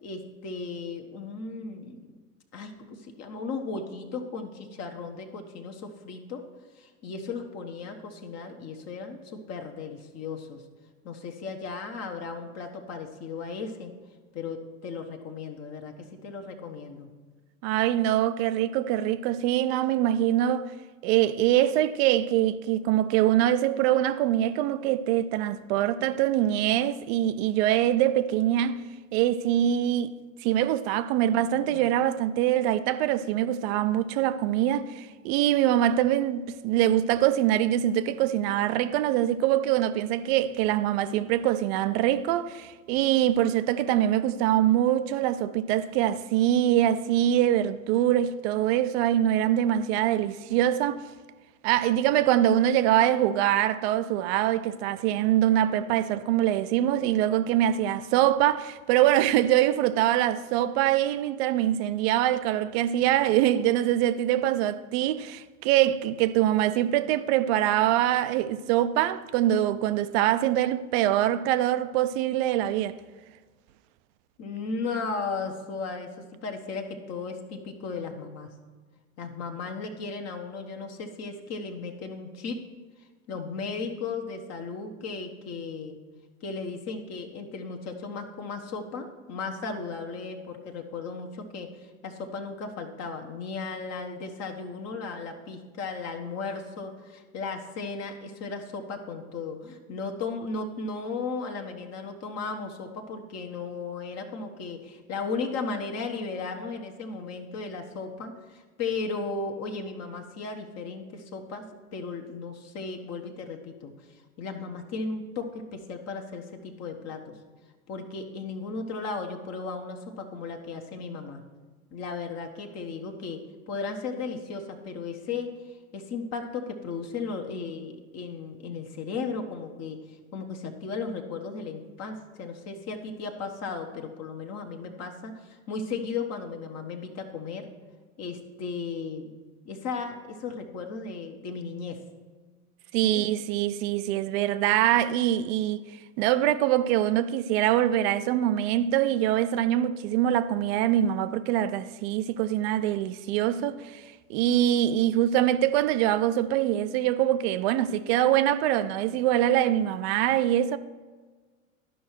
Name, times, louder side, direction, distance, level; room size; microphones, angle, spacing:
voice 1, 0.0-2.0 2.5-6.4 6.7-10.6 11.0-13.9 14.3-17.1 31.3-31.9 74.4-78.5 79.2-82.6 83.3-86.0 86.4-111.6 111.9-117.3 117.9-121.4 121.9-123.4 123.7-125.5 125.9-137.7 138.2-139.3 139.6-142.0 143.0-143.2, left 4 dB, 40° left, 1.1 m, -36 dB
voice 2, 17.6-20.7 21.0-28.8 29.1-51.0 51.6-73.0 142.9-145.8 146.2-154.0 154.3-160.8, right 12 dB, 50° right, 0.5 m, -24 dB
12.5 x 5.5 x 4.5 m
hypercardioid pair, 85°, 41 cm